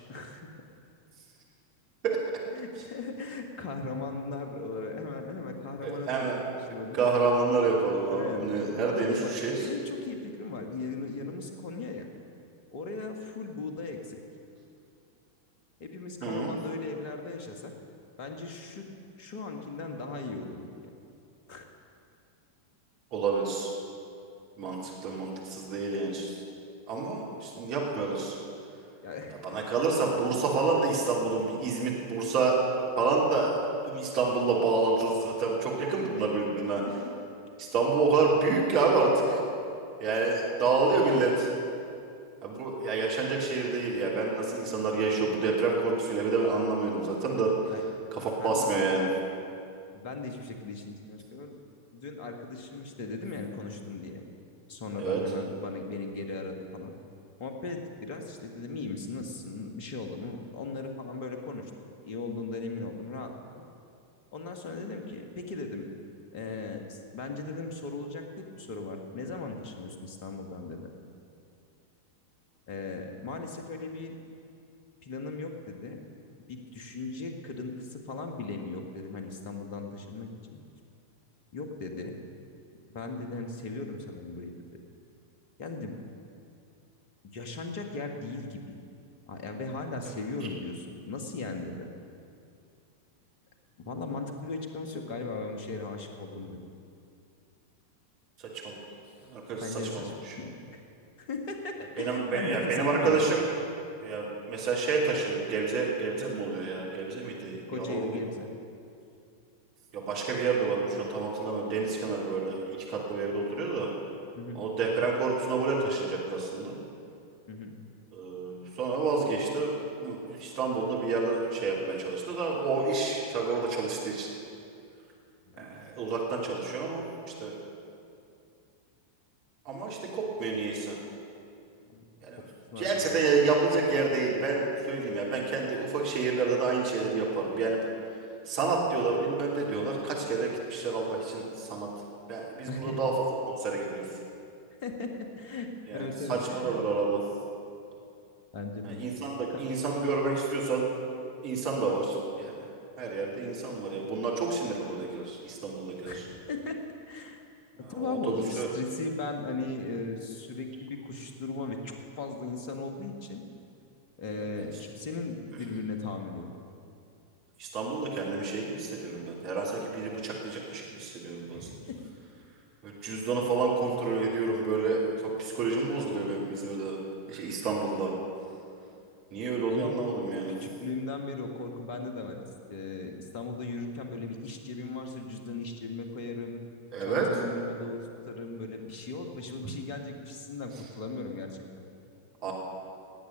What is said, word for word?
Kahramanlar olarak hemen hemen kahramana Hemen başlayalım. kahramanlar yapalım abi. Aynen. Ne, neredeymiş şu Bak şey? benim çok iyi fikrim var. Yanı- Yanımız Konya ya. Oraya full buğday eksek. Hepimiz Hı hı. Karaman'da öyle evlerde yaşasak bence şu şu ankinden daha iyi olur. Olabilir. Mantıklı, mantıksız değil yani. Ama işte yapmıyoruz. Yani Ya bana kalırsa Bursa falan da İstanbul'un, İzmit, Bursa falan da İstanbul'la bağlantılı zaten çok yakın bunlar birbirine. İstanbul o kadar büyük ki abi artık. Yani dağılıyor millet. Ya bu ya yaşanacak şehir değil ya. Ben nasıl insanlar yaşıyor bu deprem korkusuyla bir de ben anlamıyorum zaten de yani kafam ben basmıyor yani. ben de hiçbir şekilde işin içinden çıkamıyorum. Dün arkadaşım işte dedim yani konuştum diye. Sonradan Evet. hemen bana beni geri aradı falan. Muhabbet ettik biraz işte dedim iyi misin nasılsın bir şey oldu mu? Onları falan böyle konuştuk. İyi olduğundan emin oldum rahat. Ondan sonra dedim ki peki dedim eee, bence dedim sorulacak tek bir soru var. Ne zaman taşınıyorsun İstanbul'dan dedi. Eee, maalesef öyle bir planım yok dedi. Bir düşünce kırıntısı falan bile mi yok dedim hani İstanbul'dan taşınmak için. Yok dedi. Ben dedi hani seviyorum sana burayı dedi. Geldim. Yaşanacak yer değil gibi. Ha, ya ve hala seviyorum diyorsun. Nasıl yani dedi. Valla mantıklı bir açıklaması yok galiba ben bu şehre aşık oldum dedi. Saçma. Arkadaş Bence de saçma. saçma. Benim, ben, ya benim Sen arkadaşım ya mesela şey taşıdı. Gebze, Gebze mi oluyor ya? Gebze miydi? Kocaeli Yalan. Gebze. Ya başka bir yerde var. Şu an tam hatırlamıyorum. Deniz kenarı böyle iki katlı bir evde oturuyor da Hı hı. o deprem korkusuna buraya taşınacaktı aslında. Hı hı. Ee, sonra vazgeçti. İstanbul'da bir yerde şey yapmaya çalıştı da o iş tabii orada çalıştığı için ee, uzaktan çalışıyor ama işte ama işte kopmuyor niyeyse. Yani Maalesef. gerçekten ya- yapılacak yer değil. Ben söyleyeyim ya ben kendi ufak şehirlerde de aynı şeyleri yaparım. Yani sanat diyorlar bilmem ne diyorlar. Kaç kere gitmişler almak için sanat. Ben, biz burada daha fazla konsere gidiyoruz. Yani Evet evet. saçmalar araba. Bence de. Yani insan da insan görmek istiyorsan insan da var. Yani her yerde insan var. Yani bunlar çok sinirli buradakiler, İstanbul'dakiler. Yani Tamam o otobüsler. stresi ben hani e, sürekli bir koşuşturma ve çok fazla insan olduğu için e, kimsenin birbirine tahammülü yok. İstanbul'da kendimi şey gibi hissediyorum ben. Her an sanki biri bıçaklayacakmış gibi hissediyorum bazen. Böyle cüzdanı falan kontrol ediyorum böyle. Çok psikolojim bozuluyor benim İzmir'de. Şey, İstanbul'da. Niye öyle oluyor Benim anlamadım yani. küçüklüğümden beri o korku bende de var. E, İstanbul'da yürürken böyle bir iş cebim varsa cüzdanı iş cebime koyarım. Evet. Çantamı arkada tutarım. Böyle bir şey olur. Başıma bir şey gelecek hissinden kurtulamıyorum gerçekten. Ah,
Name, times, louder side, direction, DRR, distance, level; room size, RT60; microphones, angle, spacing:
voice 1, 0.1-0.5 2.5-7.0 8.1-8.5 8.9-12.1 12.7-14.2 15.8-17.7 18.2-20.7 21.5-21.7 29.0-29.6 36.8-36.9 47.6-47.8 48.4-48.8 49.9-51.6 51.9-54.2 54.7-56.9 57.4-61.7 62.0-63.6 64.3-65.9 66.3-70.9 72.7-74.2 75.0-76.0 76.5-80.6 81.5-82.2 82.9-84.5 85.6-86.0 87.3-88.7 89.3-91.9 93.8-96.6 99.6-100.5 101.2-103.2 107.4-108.5 114.4-114.6 117.5-117.7 125.4-125.7 131.9-132.0 132.7-133.1 135.3-135.4 142.6-143.0 144.8-146.9 148.5-149.0 149.5-149.6 156.0-156.8 157.1-157.4 157.9-163.4 164.2-166.5 171.5-172.0 179.7-180.0 180.6-182.4 182.7-186.6 187.0-191.9, left 3 dB, 45° left, 4 dB, 1.8 m, -37 dB
voice 2, 5.8-6.5 6.9-9.7 16.2-16.6 23.1-23.7 24.6-26.4 26.9-28.3 29.4-32.6 33.0-33.6 33.8-36.8 37.6-39.4 40.0-41.5 42.4-47.7 48.1-49.1 55.0-55.2 98.6-98.7 99.3-100.3 102.0-103.4 104.0-108.2 109.9-113.9 114.5-116.7 118.1-124.3 125.6-127.0 127.4-127.6 129.6-130.9 132.2-132.4 132.8-137.8 138.4-141.9 142.3-143.1 143.5-144.0 145.9-147.2 148.8-150.9 151.4-152.7 153.0-156.2 157.8-158.7 167.6-171.7 172.8-177.0 177.3-178.1 179.3-180.5 186.9-187.3 189.6-189.7 192.4-192.5, right 4 dB, 40° right, -3 dB, 3.1 m, -29 dB
18.0 x 8.7 x 6.6 m, 2.5 s
figure-of-eight pair, 90°, 0 cm